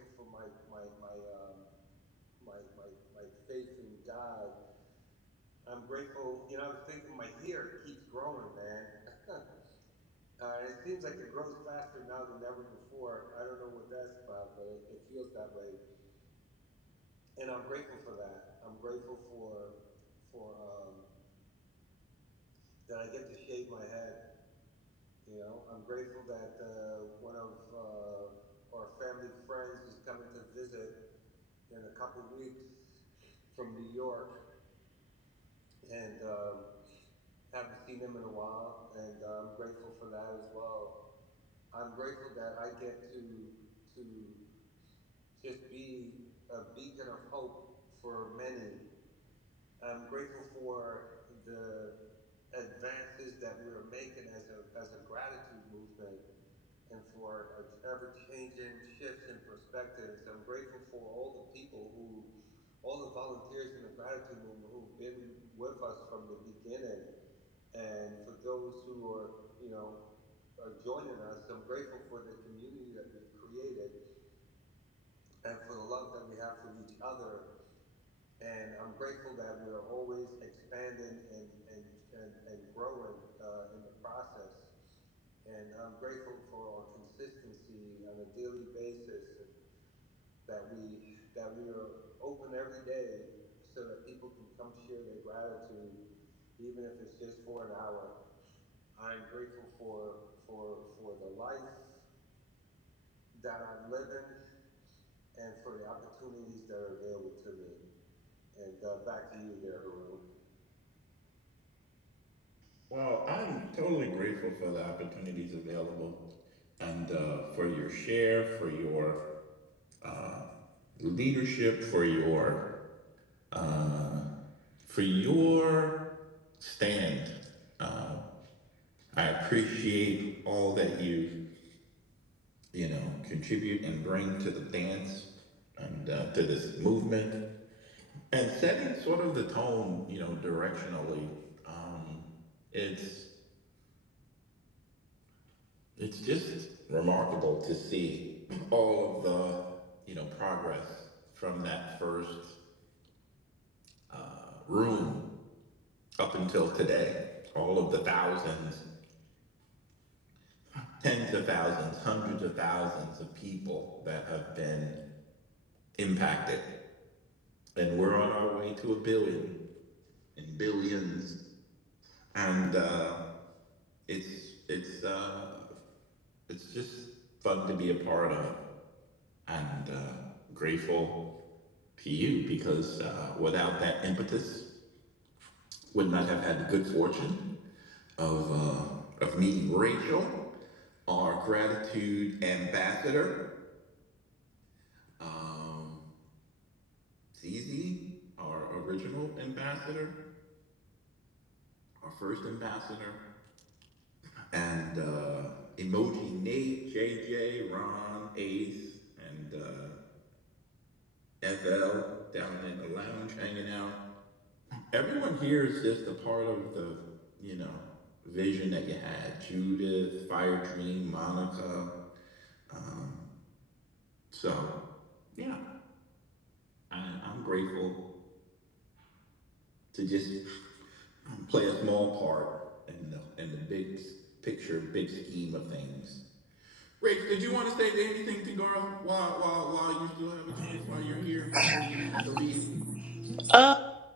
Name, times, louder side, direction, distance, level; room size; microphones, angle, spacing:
voice 1, 0.0-1.7 2.4-4.5 5.6-9.8 10.4-15.8 17.4-19.7 20.3-21.0 22.9-24.2 25.3-28.3 28.7-30.9 31.7-34.4 35.8-37.1 37.5-40.9 41.7-43.5 43.9-44.4 44.8-44.9 45.4-46.2 46.5-47.5 47.9-48.8 49.8-51.9 52.5-56.2 56.9-62.5 62.8-67.0 67.7-69.3 69.6-70.0 70.6-73.9 75.4-77.4 78.4-85.0 85.4-89.6 90.5-93.3 93.6-96.0 96.6-98.1 98.4-98.6 98.9-100.1 100.5-102.1 103.3-104.6 104.9-105.0 105.3-107.8 108.5-110.2, right 1 dB, 40° right, 5.4 m, -46 dB
voice 2, 112.9-116.1 116.8-119.2 120.0-120.4 121.0-122.6 123.5-124.3 124.9-125.9 126.6-127.4 127.8-128.2 129.1-131.3 132.7-135.2 135.8-137.4 137.8-138.1 138.3-141.3 141.6-142.2 142.7-143.2 146.0-146.5 146.9-148.2 148.5-149.6 150.1-151.0 151.4-152.5 154.1-155.2 156.2-157.2 157.5-158.8 160.7-164.9 166.0-166.6 167.8-169.5 170.4-171.3 172.1-173.2 174.1-175.6 176.5-177.0 177.4-178.5 179.5-180.2 180.5-181.1 182.0-184.6 185.4-187.4 187.8-188.9 189.2-190.3 191.1-193.3 195.2-196.0 197.3-198.0 198.4-200.1 202.0-203.2 204.3-210.0 211.4-212.0 212.3-213.9 214.7-217.0 217.4-217.8 218.2-221.9 222.3-223.2 224.3-224.7 225.4-225.6 226.9-228.0 229.9-230.6 230.9-232.5 232.9-234.1 234.4-236.2 236.6-242.6, right 1 dB, 55° right, 3.2 m, -33 dB
voice 3, 240.5-243.7, right 1 dB, 5° right, 0.8 m, -28 dB
29.5 x 29.0 x 3.9 m
head